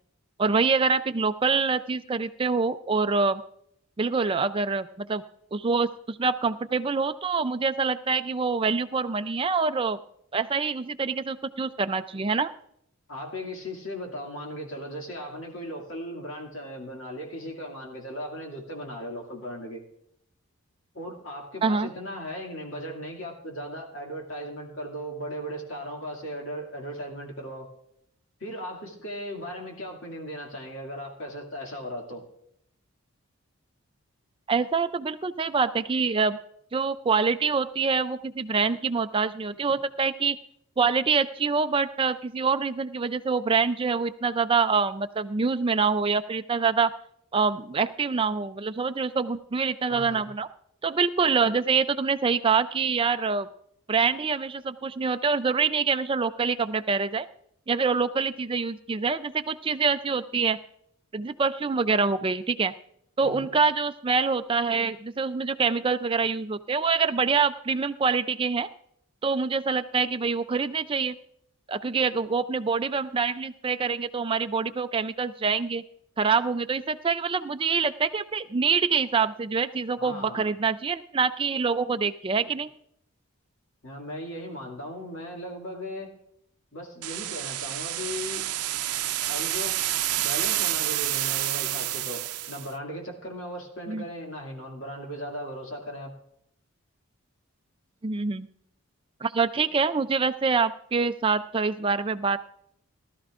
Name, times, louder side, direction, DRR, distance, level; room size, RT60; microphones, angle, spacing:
voice 1, 0.4-3.4 4.0-5.2 5.5-10.0 10.3-12.5 21.6-21.9 34.5-36.4 36.7-40.4 40.8-46.9 47.3-50.5 50.8-53.5 53.9-57.3 57.7-60.6 61.1-62.7 63.2-68.7 69.2-71.1 71.7-75.8 76.2-82.7 93.9-94.0 98.0-98.5 99.2-102.4, right 5 dB, 25° right, 11 dB, 0.4 m, -25 dB
voice 2, 13.1-19.8 20.9-27.7 28.4-32.2 49.9-50.3 63.2-63.5 80.0-80.5 83.8-86.1 86.7-88.5 89.3-89.8 90.2-96.1, equal, 60° left, 0 dB, 2.3 m, -37 dB
sound 1, 87.0-92.7, right 14 dB, 90° right, 0.5 m, -29 dB
18.0 x 12.5 x 2.5 m, 0.72 s
head